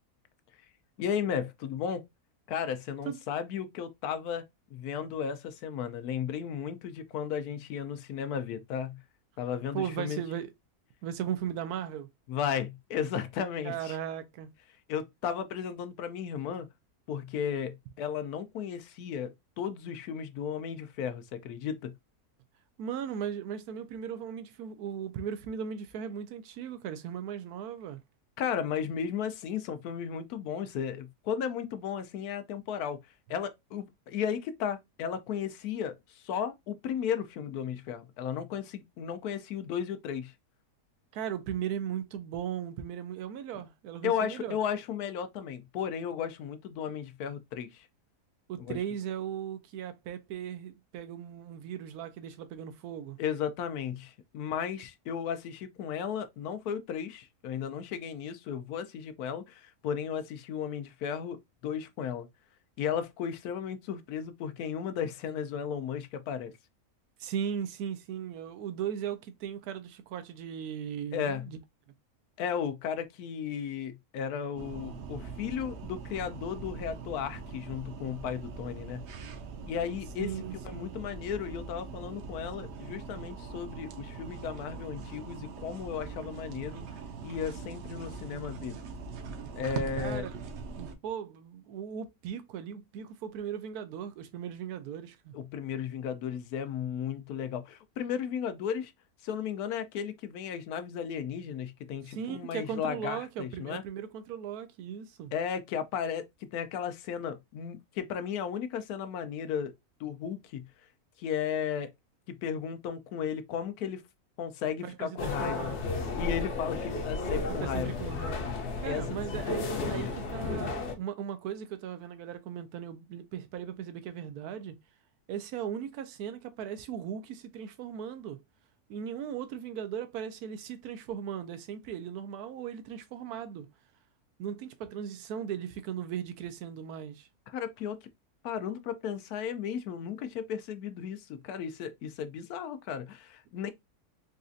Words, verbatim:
E aí, Mef, tudo bom? Cara, você não Tu- sabe o que eu tava vendo essa semana. Lembrei muito de quando a gente ia no cinema ver, tá? Tava vendo os Pô, vai ser, filmes. vai, vai ser algum filme da Marvel? Vai, exatamente. Caraca. Eu tava apresentando pra minha irmã porque ela não conhecia todos os filmes do Homem de Ferro, você acredita? Mano, mas, mas também o primeiro Homem de Ferro, o primeiro filme do Homem de Ferro é muito antigo, cara. Sua irmã é mais nova. Cara, mas mesmo assim, são filmes muito bons. É- Quando é muito bom assim, é atemporal. Ela, o- e aí que tá, ela conhecia só o primeiro filme do Homem de Ferro. Ela não conhecia, não conhecia o dois e o três. Cara, o primeiro é muito bom. O primeiro é, mu- é o melhor. Ela Eu conheceu o acho, eu melhor. acho o melhor também. Porém, eu gosto muito do Homem de Ferro três. O Eu gosto. três é o que a Pepper pega um, um vírus lá que deixa ela pegando fogo. Exatamente. Mas eu assisti com ela, não foi o três. Eu ainda não cheguei nisso, eu vou assistir com ela. Porém, eu assisti o Homem de Ferro dois com ela. E ela ficou extremamente surpresa porque em uma das cenas o Elon Musk aparece. Sim, sim, sim. O dois é o que tem o cara do chicote de, É, de... é o cara que era o, o filho do criador do reator Ark junto com o pai do Tony, né? E aí, esse Sim, filme é sim. muito maneiro e eu tava falando com ela justamente sobre os filmes da Marvel antigos e como eu achava maneiro e ia sempre no cinema ver. É, Cara, pô, o, o Pico ali, o Pico foi o primeiro Vingador, os primeiros Vingadores, cara. o Primeiros Vingadores é muito legal. O Primeiros Vingadores, se eu não me engano, é aquele que vem as naves alienígenas, que tem tipo Sim, que é umas contra o Loki, é o, lagartas, prim- não é o é? primeiro contra o Loki, isso. É, que aparece, que tem aquela cena, hum, que pra mim é a única cena maneira do Hulk, que é que perguntam com ele como que ele f- consegue Faz ficar com presidente com raiva. E raiva. ele fala que ele tá sempre com Tá sempre raiva. com raiva. É, Essa mas é, é- é aí que tá. Uma, uma coisa que eu tava vendo a galera comentando, e eu per- parei pra perceber que é verdade. Essa é a única cena que aparece o Hulk se transformando. Em nenhum outro Vingador aparece ele se transformando. É sempre ele normal ou ele transformado. Não tem, tipo, a transição dele ficando verde e crescendo mais. Cara, pior que parando pra pensar é mesmo, eu nunca tinha percebido isso. Cara, isso é, isso é bizarro, cara. Nem,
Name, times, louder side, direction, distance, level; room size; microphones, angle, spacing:
voice 1, 1.0-2.0 2.5-4.4 4.7-9.0 9.4-10.2 12.3-14.0 14.9-16.7 17.1-21.9 28.4-33.0 33.3-40.3 43.5-43.6 44.0-47.9 48.7-48.8 53.2-62.3 62.8-66.5 71.1-71.5 72.4-79.0 79.6-86.8 87.2-88.8 89.5-90.3 95.3-98.9 99.2-103.8 105.3-106.2 106.5-109.7 110.0-110.7 111.2-111.9 112.3-114.0 114.4-115.8 116.2-117.9 118.9-120.2 137.5-138.1 138.4-143.7, left 8 dB, 90° left, 1.1 m, -35 dB
voice 2, 9.7-10.5 11.0-12.1 13.6-14.5 22.8-28.0 41.1-44.6 48.5-53.2 67.2-71.6 80.2-80.9 90.0-90.4 90.8-95.3 102.1-105.3 114.8-115.8 117.5-118.4 118.8-124.8 125.3-128.4 128.9-133.7 134.4-137.3, right 9 dB, 90° right, 1.1 m, -37 dB
sound 1, 74.6-91.0, right 5 dB, 60° right, 0.7 m, -42 dB
sound 2, 115.2-120.9, left 3 dB, 55° left, 0.9 m, -33 dB
4.1 x 2.4 x 2.5 m
omnidirectional pair, 1.6 m